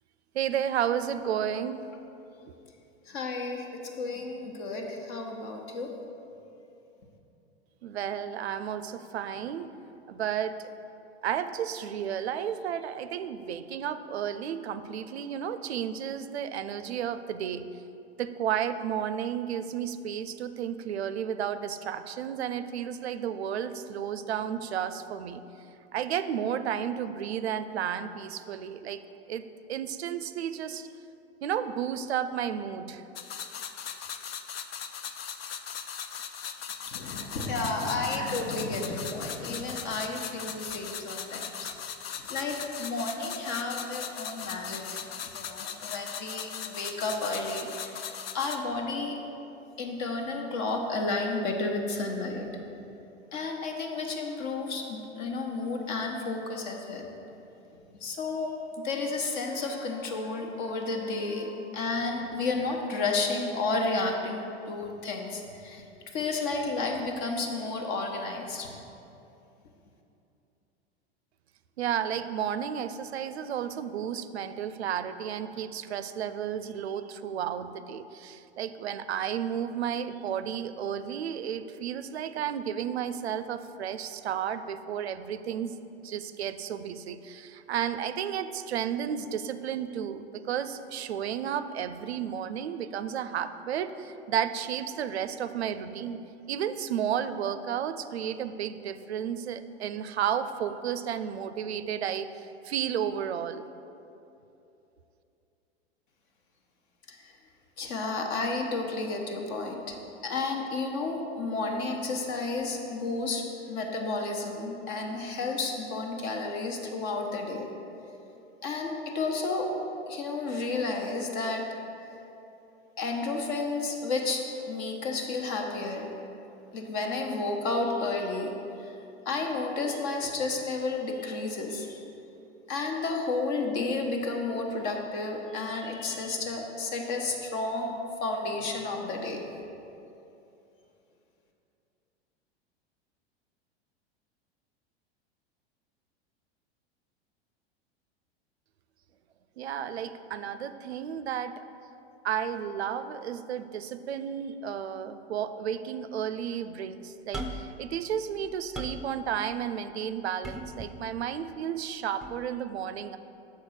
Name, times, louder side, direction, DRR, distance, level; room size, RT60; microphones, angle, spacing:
voice 1, 0.3-1.8 2.5-2.6 7.8-9.7 10.1-10.7 11.2-17.7 18.2-25.4 25.9-29.0 29.3-30.9 31.4-33.0 71.8-85.8 86.0-96.2 96.5-103.6 149.6-151.6 152.2-163.2, right 9 dB, 75° right, 12 dB, 0.5 m, -32 dB
voice 2, 3.1-5.9 36.9-41.7 42.2-45.0 45.3-49.2 49.8-52.6 53.3-57.1 58.0-68.7 107.1-107.3 107.8-110.0 110.2-113.4 113.7-117.7 118.6-119.7 120.1-121.7 123.0-126.1 126.7-128.6 128.8-128.9 129.2-132.0 132.7-139.5, left 3 dB, 50° left, 2 dB, 1.2 m, -32 dB
sound 1, 33.2-48.6, left 8 dB, 70° left, 0.6 m, -39 dB
sound 2, 157.3-157.8 158.3-159.1 160.4-161.0 162.2-162.4, right 1 dB, ahead, 0.6 m, -37 dB
6.8 x 4.6 x 6.5 m, 2.8 s
figure-of-eight pair, 90°, 32 cm